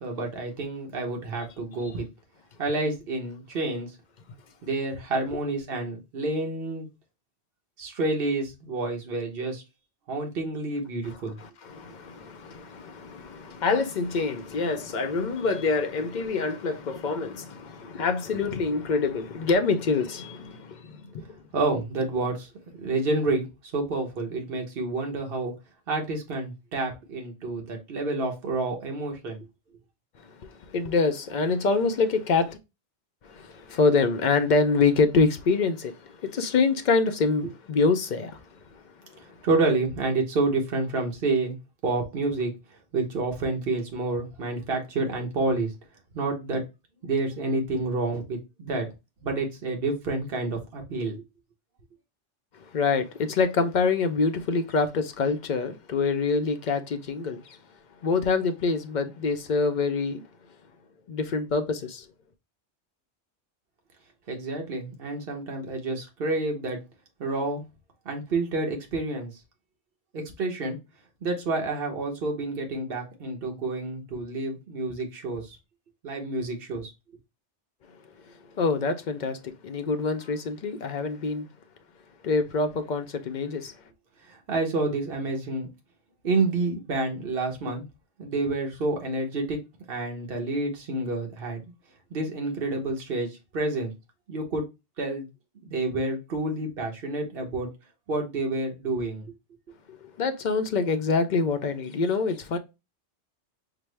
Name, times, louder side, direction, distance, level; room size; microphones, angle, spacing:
voice 1, 0.0-2.1 2.6-3.9 4.6-6.9 7.8-9.6 10.1-11.4 21.5-22.5 22.8-23.5 23.7-25.5 25.9-29.4 39.2-41.6 41.8-42.5 42.9-45.7 46.1-46.6 47.0-48.9 49.2-51.2 64.3-66.8 67.2-67.6 68.0-69.3 70.1-70.8 71.2-75.6 76.0-76.9 84.3-85.7 86.2-87.8 88.2-89.6 89.9-91.6 92.1-93.9 94.3-94.6 95.0-95.3 95.6-97.7 98.1-99.3, right 2 dB, 55° right, 1.2 m, -29 dB
voice 2, 11.0-21.4 30.2-32.6 33.2-39.4 52.5-57.6 58.0-60.2 61.1-62.1 78.2-81.5 82.2-83.8 99.9-102.6, left 4 dB, 60° left, 0.5 m, -26 dB
5.7 x 2.0 x 3.2 m
omnidirectional pair, 1.2 m